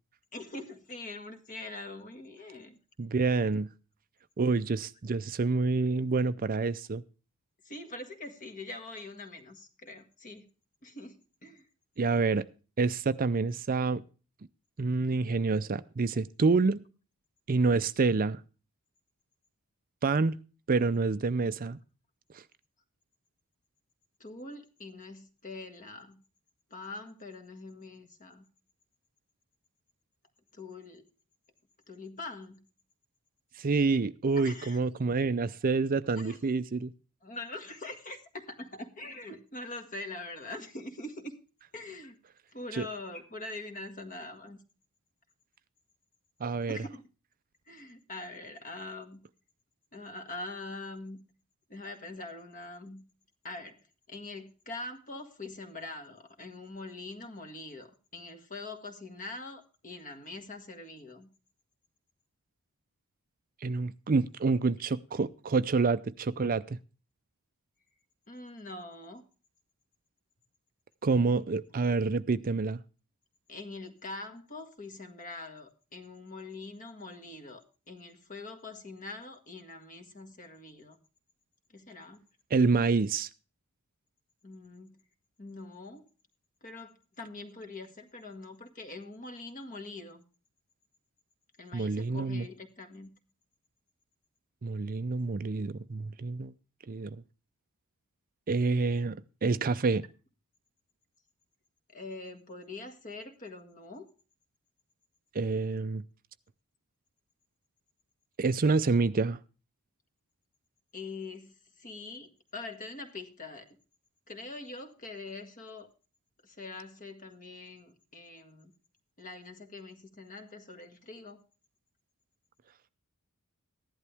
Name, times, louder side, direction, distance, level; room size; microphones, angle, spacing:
voice 1, 0.3-2.8 7.6-10.5 10.8-11.7 24.2-26.2 26.7-28.4 30.5-31.0 31.9-32.7 34.4-34.8 36.2-36.4 37.2-41.4 41.7-42.2 42.5-44.6 46.7-47.0 47.7-49.2 49.9-51.2 51.7-53.0 53.4-61.3 68.3-69.3 73.5-81.0 81.7-82.2 84.4-85.0 85.4-86.1 86.6-90.2 91.6-93.1 101.9-104.1 110.9-113.8 114.3-115.9 116.4-118.7 119.2-121.4, left 2 dB, 35° left, 1.7 m, -43 dB
voice 2, 3.0-3.7 4.4-7.0 12.0-12.4 12.8-14.0 14.8-16.8 17.5-18.4 20.0-20.4 20.7-21.8 22.3-22.4 33.6-36.9 42.7-42.9 46.4-46.8 63.6-66.8 71.0-72.8 82.5-83.3 91.7-92.5 94.6-96.5 96.9-97.2 98.5-100.1 105.3-106.0 108.4-109.4, right 4 dB, 40° right, 0.5 m, -27 dB
14.5 x 11.0 x 3.4 m
head